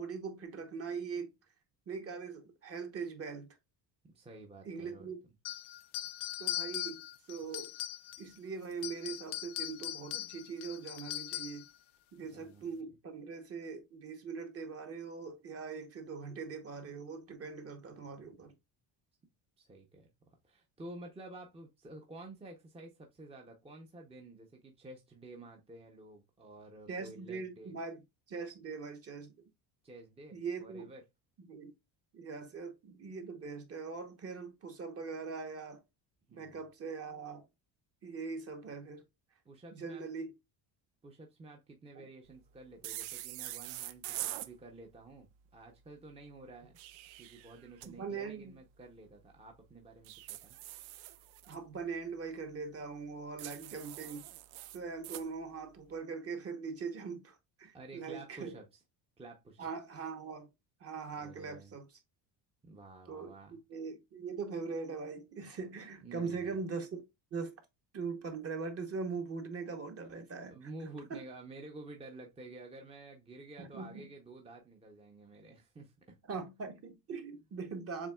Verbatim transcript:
Body को fit रखना ही एक, नहीं कह रहे हेल्थ इज वेल्थ, सही बात इंग्लिश में। तो भाई तो इसलिए भाई मेरे हिसाब से जिम तो बहुत अच्छी चीज़ है और जाना भी चाहिए। बेशक तुम पंद्रह से बीस मिनट दे पा रहे हो या एक से दो घंटे दे पा रहे हो, वो डिपेंड करता तुम्हारे ऊपर। सही कह रहे हो आप। तो मतलब आप कौन सा एक्सरसाइज सबसे ज्यादा, कौन सा दिन, जैसे कि चेस्ट डे मारते हैं लोग और chest day, my chest day भाई, चेस्ट चेस्ट डे ये फॉरएवर, यस ये तो बेस्ट है। और फिर पुशअप वगैरह या बैकअप से या यही सब है। फिर पुशअप जनरली पुशअप्स में आप कितने वेरिएशंस कर लेते हो? जैसे कि मैं वन हैंड पुशअप भी कर लेता हूँ, आजकल तो नहीं हो रहा है क्योंकि बहुत दिनों से नहीं किया, लेकिन मैं कर लेता था। आप अपने बारे में कुछ बताएं। हाँ वन हैंड भाई कर लेता हूँ, और लाइक जंपिंग, तो दोनों हाथ ऊपर करके फिर नीचे जंप। अरे क्लैप पुशअप्स, क्लैप पुशअप्स, हाँ हाँ हाँ हाँ क्लैप पुशअप्स। वाह तो वाह, ये ये तो फेवरेट है भाई। कम से कम दस दस टू पंद्रह बार, इसमें मुंह फूटने का बहुत डर रहता है। मुंह फूटने का मेरे को भी डर लगता है कि अगर मैं गिर गया तो आगे के दो दांत निकल जाएंगे मेरे। हाँ भाई दांत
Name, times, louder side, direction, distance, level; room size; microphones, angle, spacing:
voice 1, 0.0-1.3 1.9-3.6 4.6-5.2 6.4-7.0 7.3-7.7 8.2-11.6 12.1-18.5 26.9-28.0 28.3-29.3 30.3-30.9 31.4-31.7 32.1-35.8 36.3-37.5 38.0-39.0 39.7-40.3 41.9-42.0 47.9-48.6 51.5-54.3 54.7-58.6 59.6-60.5 60.8-61.9 63.1-67.0 67.3-67.5 67.9-70.5 71.1-71.2 73.6-74.1 76.3-78.1, right 5 dB, 30° right, 1.0 m, -41 dB
voice 2, 4.0-5.1 12.3-12.7 19.6-20.1 20.4-27.7 29.8-31.0 36.3-36.6 39.5-40.0 41.0-46.7 47.2-50.6 57.7-58.7 59.2-59.7 61.2-61.7 62.6-63.6 66.0-66.6 70.5-76.2, right 2 dB, 15° right, 0.6 m, -51 dB
sound 1, 5.4-8.3 8.7-11.7, left 14 dB, 85° left, 0.6 m, -40 dB
sound 2, 42.8-44.5 46.5-47.9 50.0-51.6 53.4-55.3, right 16 dB, 90° right, 0.6 m, -44 dB
7.2 x 3.0 x 2.3 m
cardioid pair, 155°, 45 cm